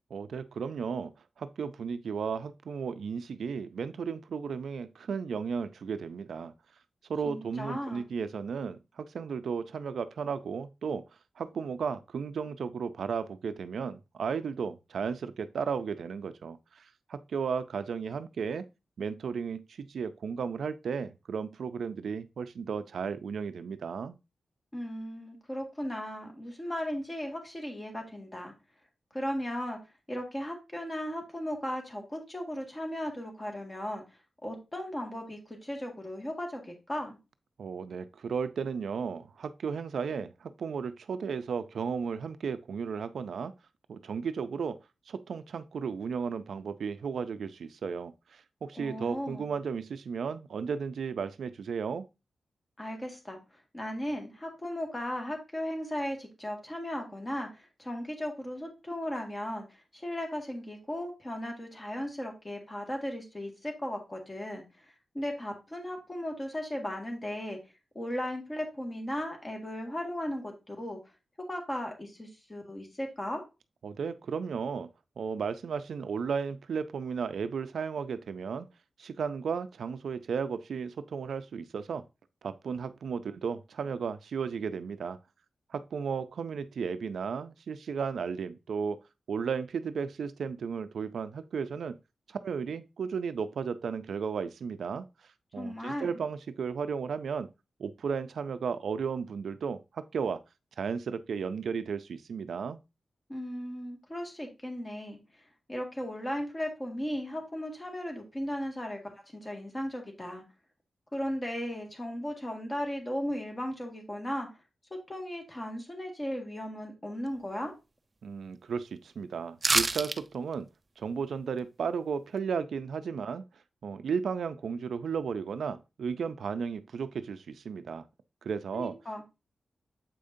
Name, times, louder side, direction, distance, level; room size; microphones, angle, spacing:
voice 1, 0.1-1.1 1.4-6.5 7.1-11.0 11.4-18.6 19.0-24.2 37.6-43.5 43.9-44.8 45.1-52.1 73.8-74.9 75.2-78.7 79.0-82.0 82.4-85.2 85.7-89.0 89.3-92.0 92.3-95.1 95.5-97.5 97.8-100.4 100.8-102.8 118.2-120.7 121.0-123.4 123.8-128.1 128.4-128.9, right 6 dB, 85° right, 0.4 m, -34 dB
voice 2, 7.3-8.1 24.7-28.5 29.1-29.8 30.1-34.0 34.4-37.2 48.8-49.5 52.8-53.4 53.7-67.6 68.0-71.0 71.4-73.4 95.6-96.2 103.3-105.4 105.7-109.0 109.3-110.4 111.1-114.5 114.9-117.7 128.7-129.2, equal, 20° left, 1.8 m, -36 dB
sound 1, 119.6-120.2 120.5-120.6, right 3 dB, 35° right, 0.5 m, -26 dB
7.5 x 5.0 x 2.6 m
wide cardioid pair, 120°, 0 cm